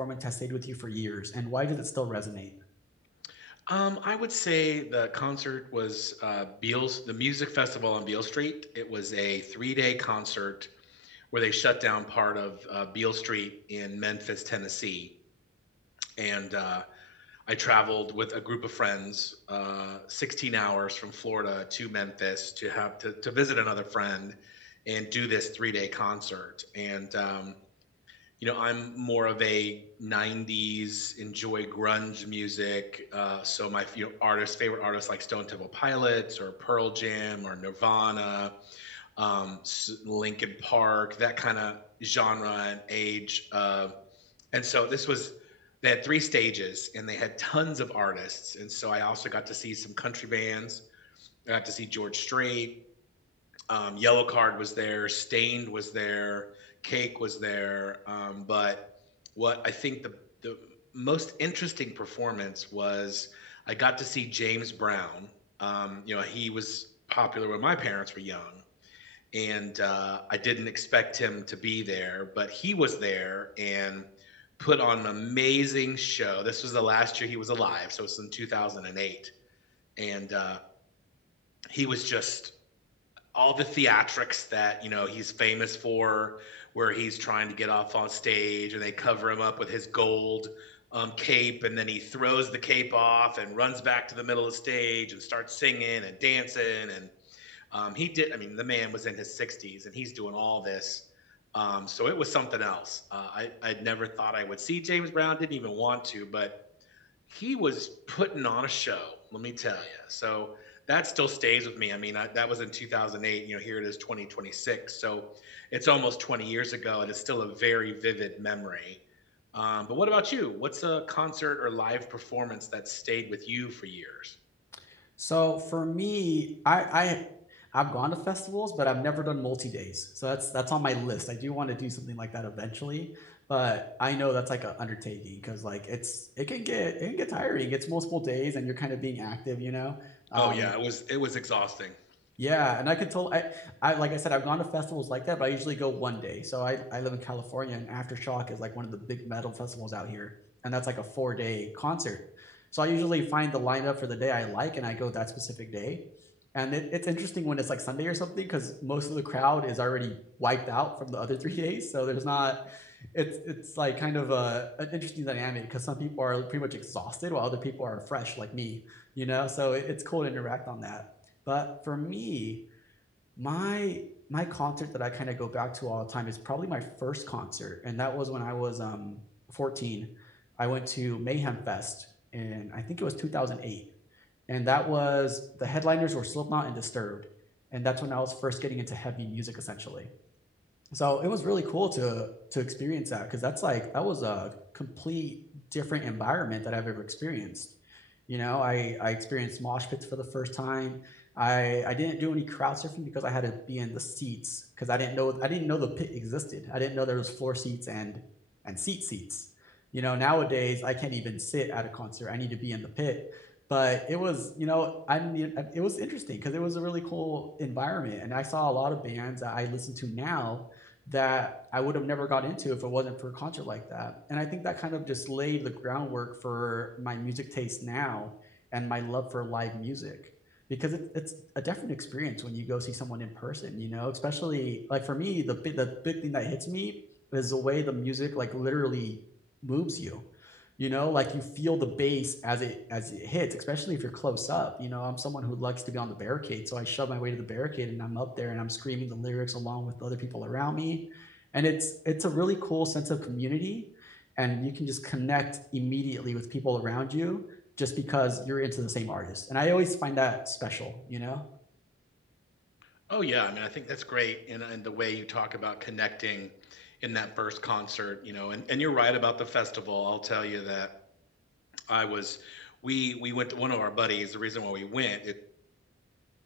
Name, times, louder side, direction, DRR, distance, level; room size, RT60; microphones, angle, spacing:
voice 1, 0.0-2.5 124.9-127.2 127.5-140.7 142.4-150.3 150.6-156.0 156.5-171.0 171.5-172.6 173.4-174.0 174.3-179.2 179.5-180.1 180.6-182.1 182.3-183.8 184.5-187.2 187.7-190.1 190.9-194.5 194.7-208.2 208.6-209.4 209.9-228.3 228.7-230.2 230.7-231.0 231.6-236.9 237.3-239.2 239.6-255.4 255.7-257.4 257.8-261.4, left 1 dB, 15° left, 7 dB, 1.0 m, -31 dB
voice 2, 3.3-10.6 11.0-15.1 16.2-17.1 17.5-27.5 28.4-43.9 44.5-45.3 45.8-50.8 51.2-52.7 53.7-58.8 59.4-60.1 60.4-60.6 60.9-65.3 65.6-66.8 67.1-68.6 68.9-74.0 74.3-79.2 80.0-80.6 81.6-82.4 83.3-101.0 101.5-106.5 107.3-119.0 119.5-124.3 140.3-142.0 263.1-270.9 271.9-275.3, left 5 dB, 65° left, 11 dB, 0.8 m, -30 dB
15.0 x 6.2 x 5.7 m, 0.68 s
head